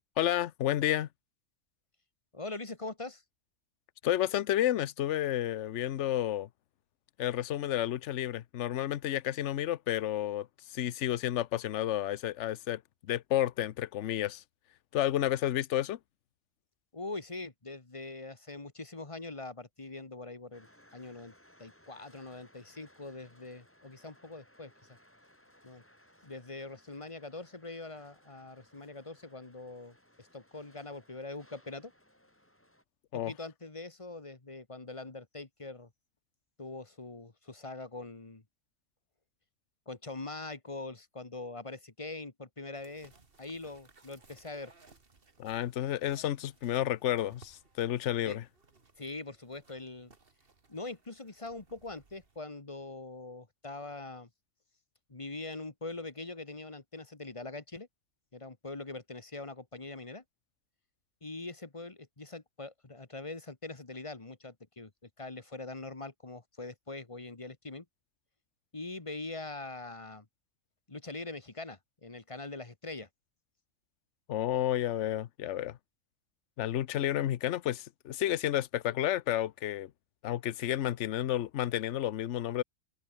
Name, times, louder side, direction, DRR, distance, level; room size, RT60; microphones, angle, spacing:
voice 1, 0.2-1.1 4.0-6.5 7.2-12.8 13.1-14.4 14.9-16.0 33.1-33.3 45.4-48.4 74.3-75.8 76.6-79.9 80.2-82.6, left 12 dB, 65° left, 1.0 m, -31 dB
voice 2, 2.3-3.2 16.9-21.3 21.6-25.0 25.6-25.8 26.2-31.9 33.1-35.9 36.6-38.4 39.9-43.1 43.4-44.7 48.2-48.4 49.0-50.1 50.7-54.3 55.1-57.9 58.3-60.2 61.2-67.8 68.7-70.3 70.9-73.1, left 2 dB, 25° left, 1.6 m, -43 dB
sound 1, 20.5-32.8, equal, 10° left, 4.4 m, -63 dB
sound 2, 42.8-52.4, right 3 dB, 45° right, 2.3 m, -62 dB
open air
omnidirectional pair, 1.3 m